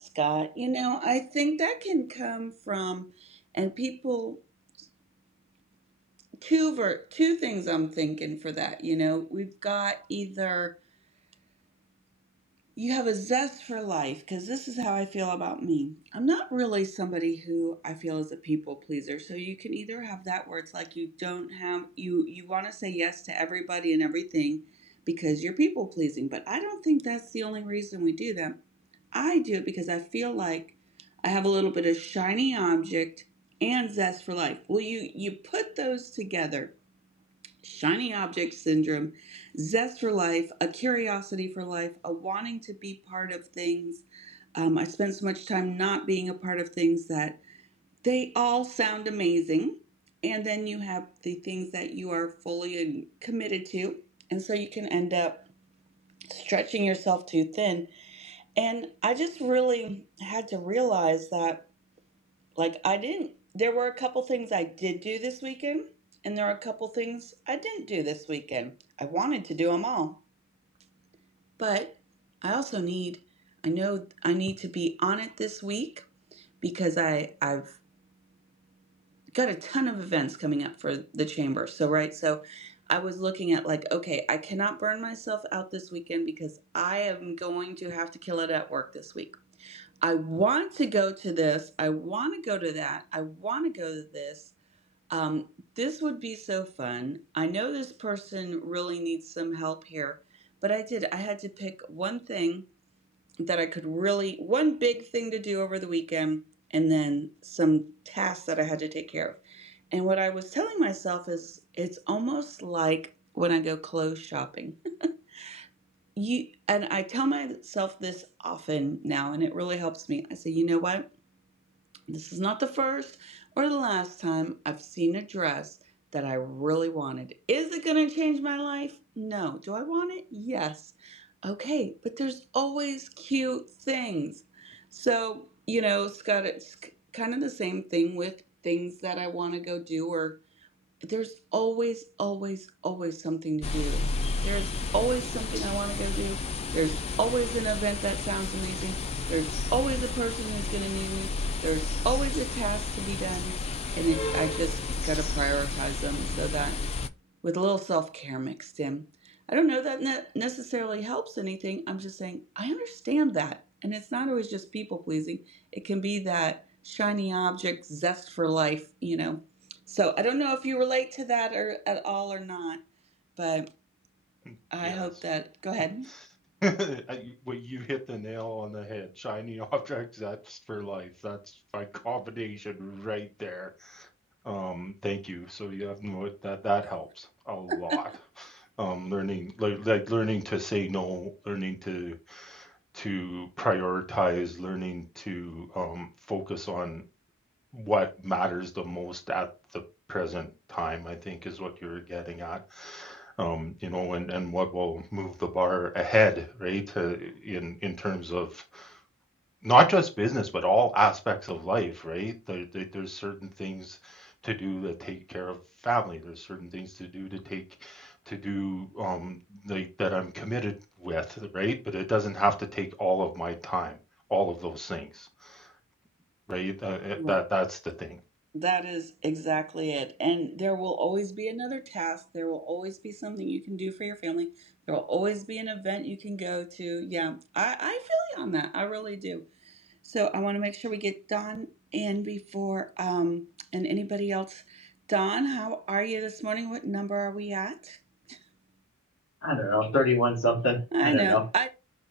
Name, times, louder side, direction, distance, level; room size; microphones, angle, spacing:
voice 1, 0.0-4.4 6.4-10.7 12.8-24.6 25.1-28.5 29.1-30.6 31.2-33.1 33.6-36.7 37.6-47.6 48.0-49.8 50.2-54.0 54.3-55.5 56.2-61.6 62.6-65.9 66.2-68.7 69.0-70.2 71.6-71.9 72.4-73.2 73.6-76.0 76.3-77.8 79.3-89.3 89.6-94.4 95.1-95.4 95.8-100.2 100.6-102.6 103.4-106.4 106.7-113.1 113.3-115.7 116.2-121.0 122.1-125.8 126.1-138.3 138.6-140.3 141.0-144.1 144.4-149.0 149.3-151.3 151.6-153.6 153.9-156.8 157.4-169.4 169.9-172.8 173.4-173.7 174.7-176.1 187.7-188.2 227.2-227.4 228.5-234.5 234.9-239.8 240.0-243.4 243.7-248.0 248.3-248.4 250.9-251.7, right 3 dB, 30° right, 0.6 m, -30 dB
sound 1, 143.6-157.1, left 3 dB, 30° left, 0.4 m, -31 dB
voice 2, 176.6-184.1 184.4-188.1 188.4-197.0 197.7-199.5 199.7-199.8 200.1-209.0 209.6-220.7 221.0-224.0 224.3-225.7 226.5-228.2, right 1 dB, ahead, 1.0 m, -31 dB
voice 3, 249.4-251.4, left 1 dB, 65° left, 2.7 m, -25 dB
6.6 x 6.5 x 3.0 m
head